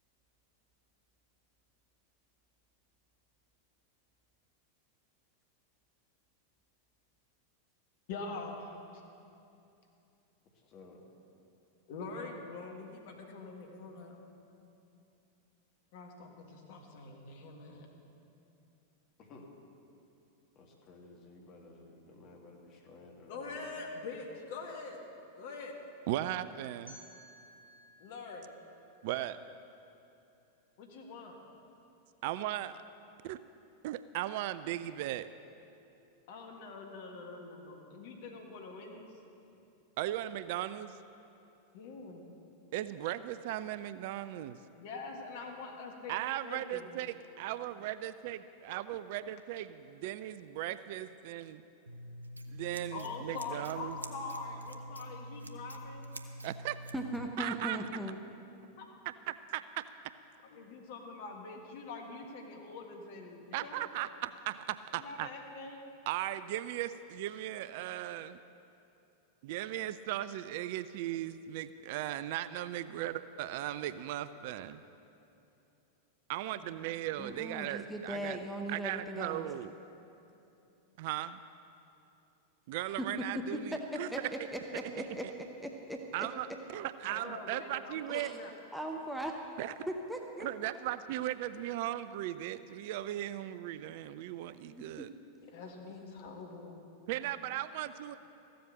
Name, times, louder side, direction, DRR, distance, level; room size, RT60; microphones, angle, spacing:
voice 1, 8.1-8.8 11.9-14.1 15.9-17.9 23.3-25.0 25.4-25.7 28.0-28.5 30.8-31.4 36.3-39.1 41.7-42.3 44.8-46.2 46.4-47.0 52.9-56.0 58.8-58.9 60.5-63.7 65.0-65.8 76.5-76.7 87.0-88.5 95.5-96.8, left 4 dB, 50° left, 2 dB, 1.6 m, -44 dB
voice 2, 10.5-11.0 19.2-19.5 20.5-23.7, left 3 dB, 35° left, 1 dB, 1.9 m, -54 dB
voice 3, 26.1-27.0 29.0-29.4 32.2-32.8 33.2-33.4 33.8-35.3 40.0-41.0 42.7-44.6 46.1-51.6 52.5-54.0 56.4-56.8 57.4-57.8 59.3-59.8 63.5-65.3 66.1-68.4 69.4-73.1 73.4-74.8 76.3-78.4 78.7-79.7 81.0-81.4 82.7-84.1 85.0-85.1 86.1-86.5 86.7-88.3 89.6-89.7 90.4-95.1 97.1-98.2, right 13 dB, 50° right, 14 dB, 0.3 m, -37 dB
sound 1, 26.9-29.8, equal, 75° left, 3.5 m, -57 dB
Scissors, 51.9-57.3, right 1 dB, 80° right, 0.7 m, -46 dB
voice 4, 56.9-58.2 77.2-79.5 83.0-86.3 88.1-88.4 88.7-89.4 89.9-90.5 94.7-95.1, right 1 dB, ahead, 2 dB, 0.9 m, -39 dB
14.5 x 7.7 x 6.6 m, 2.8 s
figure-of-eight pair, 90°, 0 cm